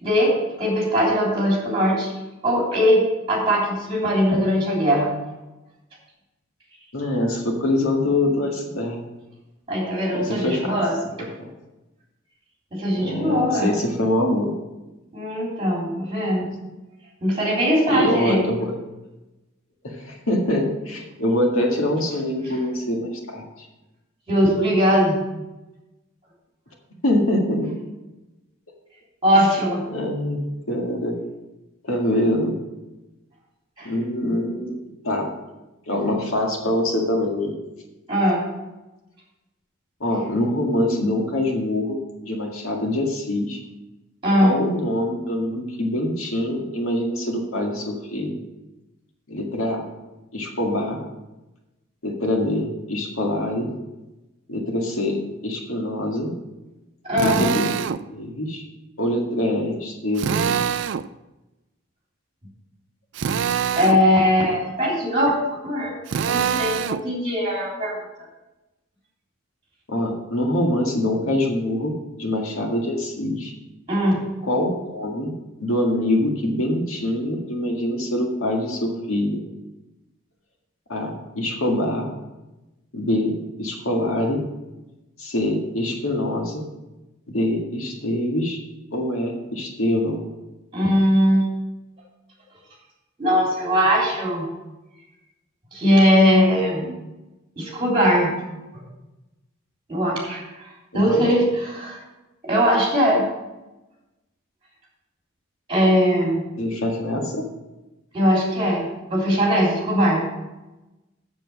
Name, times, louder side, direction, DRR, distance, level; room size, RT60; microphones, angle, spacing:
voice 1, 0.0-2.1 2.4-3.0 3.3-5.1 9.7-10.9 12.7-13.7 15.1-16.5 17.2-18.4 24.3-25.2 29.2-29.8 33.8-33.9 38.1-38.4 44.2-44.6 57.0-57.4 63.8-65.9 66.2-68.0 73.9-74.2 90.7-91.5 93.2-94.5 95.7-97.0 97.6-98.3 99.9-102.0 102.4-103.2 105.7-106.4 108.1-110.2, equal, 25° right, -3 dB, 3.5 m, -20 dB
voice 2, 6.9-9.0 10.1-10.8 11.2-11.5 12.9-14.5 17.9-18.7 19.8-23.5 27.0-27.7 29.3-29.4 29.9-30.4 30.7-31.2 31.8-32.6 33.8-34.7 35.0-35.3 35.9-37.5 40.0-42.0 42.2-43.6 44.4-48.4 49.3-49.9 50.3-51.0 52.0-53.7 54.5-55.2 55.4-56.3 57.2-57.7 58.1-58.6 59.0-60.4 69.9-73.5 74.4-75.3 75.6-79.4 80.9-82.1 82.9-84.4 85.2-86.6 87.3-88.6 88.9-90.2 100.9-101.3 106.6-107.4, left 1 dB, 85° left, 0 dB, 1.9 m, -24 dB
Drill, 57.2-58.0 60.2-61.1 63.1-64.0 66.1-67.0, right 7 dB, 60° right, 0.3 m, -24 dB
7.6 x 7.4 x 6.0 m, 1.0 s
head